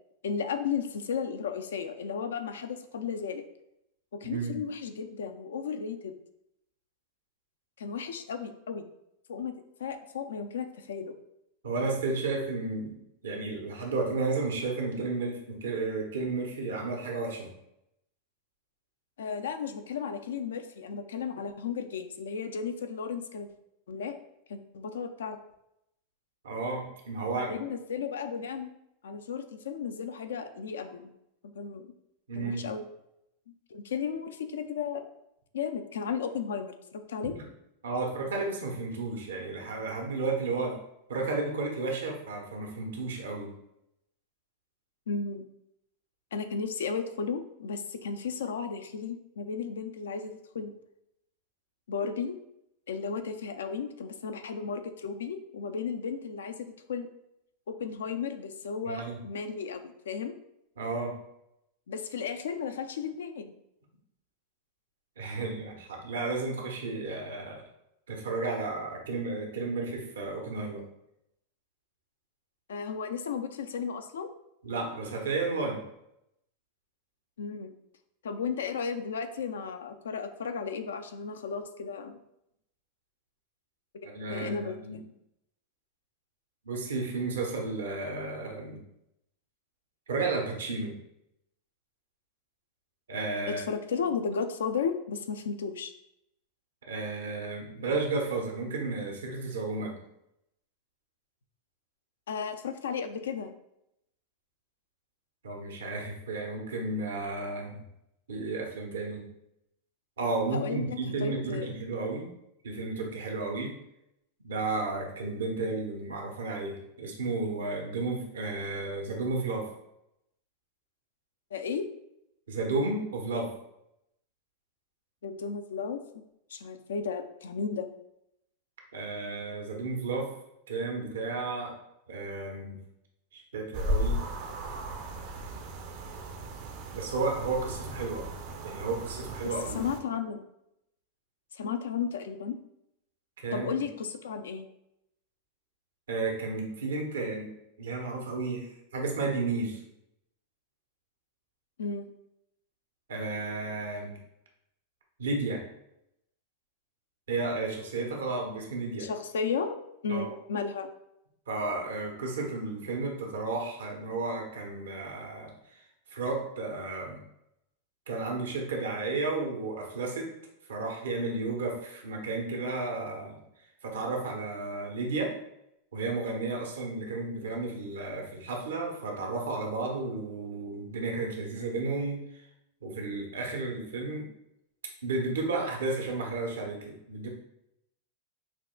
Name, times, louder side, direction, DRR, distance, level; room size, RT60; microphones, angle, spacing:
voice 1, 0.2-3.4 4.1-6.1 7.8-8.9 9.3-9.5 9.8-11.1 19.2-23.5 23.9-24.1 24.5-25.4 27.4-28.7 29.0-31.1 31.4-31.9 32.4-32.8 33.7-35.0 35.5-37.3 45.1-45.5 46.3-50.7 51.9-52.3 52.9-56.5 56.9-57.1 57.7-60.3 61.9-63.5 72.7-74.3 77.4-77.7 78.2-82.2 84.3-85.1 93.6-95.9 102.3-103.5 110.5-111.8 121.5-121.8 125.2-126.0 126.5-127.9 139.7-140.4 141.5-142.6 143.5-144.7 151.8-152.1 159.0-159.8 160.0-160.9, left 6 dB, 80° left, 8 dB, 0.4 m, -34 dB
voice 2, 11.6-13.0 13.2-17.5 26.4-27.6 32.3-32.7 37.4-37.5 37.8-40.8 41.1-43.5 58.8-59.2 60.8-61.1 65.2-67.6 68.1-70.8 74.6-75.8 84.1-85.0 86.6-88.8 90.1-91.0 93.1-93.6 96.9-100.0 105.4-107.8 108.3-109.3 110.2-112.3 112.6-113.8 114.4-119.7 122.5-123.5 128.9-130.3 130.7-131.7 132.1-132.8 133.3-134.2 136.9-138.3 138.6-139.8 143.4-143.9 146.1-147.5 147.8-149.8 153.1-154.2 155.2-155.6 157.3-159.1 160.1-160.3 161.5-165.5 166.1-167.2 168.1-170.3 170.7-173.4 173.8-175.3 175.9-182.2 182.8-184.2 185.0-187.3, right 3 dB, 85° right, 1 dB, 0.8 m, -32 dB
sound 1, 133.7-140.0, equal, 60° right, 0.5 m, -35 dB
5.9 x 2.4 x 2.2 m, 0.80 s
hypercardioid pair, 100°, 0 cm